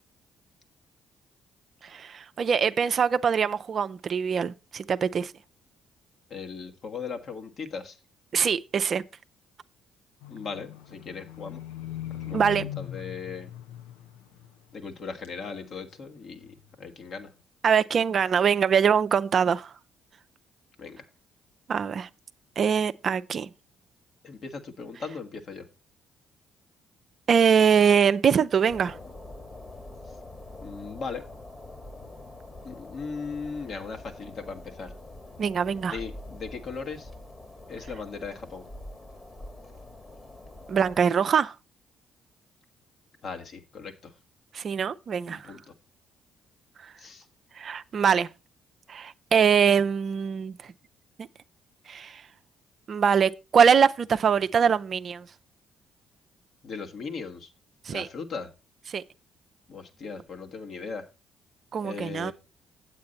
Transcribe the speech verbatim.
Oye, he pensado que podríamos jugar un trivial, si te apetece. El juego de las preguntitas. Sí, ese. Vale, si quieres jugamos. Hacemos Vale. preguntas de, de cultura general y todo esto y a ver quién gana. A ver quién gana. Venga, voy a llevar un contador. Venga, A ver. Eh, aquí. ¿empiezas tú preguntando o empiezo yo? Eh, empieza tú, venga. Mm, vale. Mm, mira, una facilita para empezar. Venga, venga. ¿De, de qué colores es la bandera de Japón? Blanca y roja. Vale, sí, correcto. Sí, ¿no? Un Venga. punto. Vale. Em, vale. ¿Cuál es la fruta favorita de los Minions? De los Minions. La Sí, fruta. sí. Hostia, pues no tengo ni idea. ¿Cómo que no? Eh,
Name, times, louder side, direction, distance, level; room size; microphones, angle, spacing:
voice 1, 1.8-5.3 8.3-9.0 12.3-12.6 17.6-19.7 21.7-22.1 22.6-23.5 27.3-29.0 35.4-36.0 40.7-41.5 44.5-45.5 47.6-48.3 48.9-50.6 51.9-52.2 52.9-55.3 57.9-58.1 58.9-59.0 61.7-62.3, right 7 dB, 50° right, 0.5 m, -23 dB
voice 2, 6.3-8.0 10.3-11.6 12.2-13.5 14.7-17.3 20.8-21.0 24.2-25.7 30.6-31.2 32.6-34.9 35.9-37.1 37.7-38.6 43.2-44.1 45.3-45.7 47.0-47.2 56.6-57.5 57.9-58.5 59.7-61.0 61.8-62.3, left 5 dB, 55° left, 1.5 m, -38 dB
Livestock farm animals working animals, 10.2-15.0 15.2-16.0 16.4-16.5, left 12 dB, 85° left, 0.8 m, -40 dB
sound 1, 28.7-41.1, left 2 dB, 35° left, 1.7 m, -45 dB
8.6 x 8.3 x 4.0 m
hypercardioid pair, 50°, 0 cm